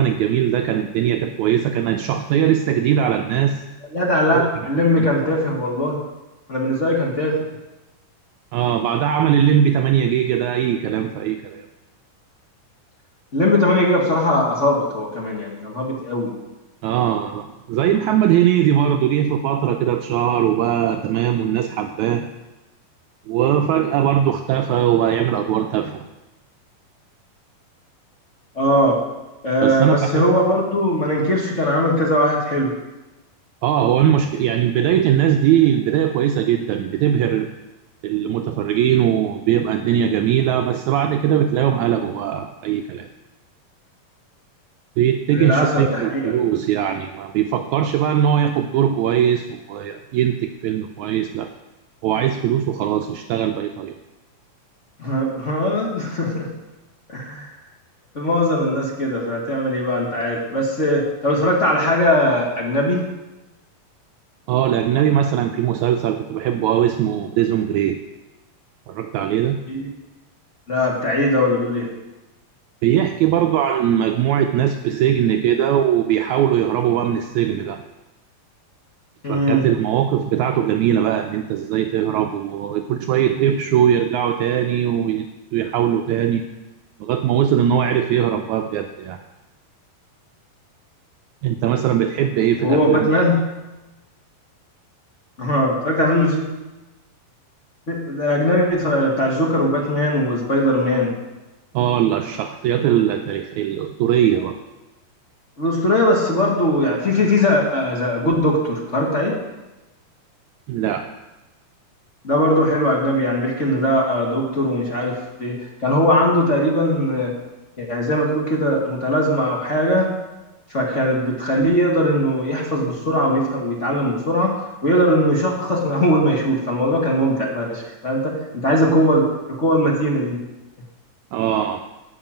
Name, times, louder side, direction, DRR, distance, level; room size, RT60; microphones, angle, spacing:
voice 1, 0.0-3.6 4.3-4.5 5.0-5.1 8.5-11.7 16.8-22.3 23.3-26.0 29.6-30.3 33.6-37.5 38.0-43.1 45.0-51.5 52.0-54.0 64.5-68.0 68.9-69.6 72.8-77.8 79.2-85.3 85.5-86.4 87.0-89.2 91.4-93.2 101.7-104.6 110.7-111.1 131.3-131.8, right 10 dB, 85° right, 6 dB, 1.7 m, -20 dB
voice 2, 3.9-6.0 6.5-7.4 13.3-16.3 28.5-29.0 29.4-32.7 45.3-46.4 55.0-56.5 57.1-57.5 58.1-63.1 69.7-69.9 70.7-71.9 79.2-79.7 92.6-93.4 95.4-96.5 97.9-101.1 105.6-109.3 112.2-117.3 117.8-120.1 120.7-124.5 124.8-130.4, equal, 35° left, -2 dB, 1.2 m, -20 dB
11.0 x 6.1 x 8.9 m, 1.0 s
omnidirectional pair, 3.9 m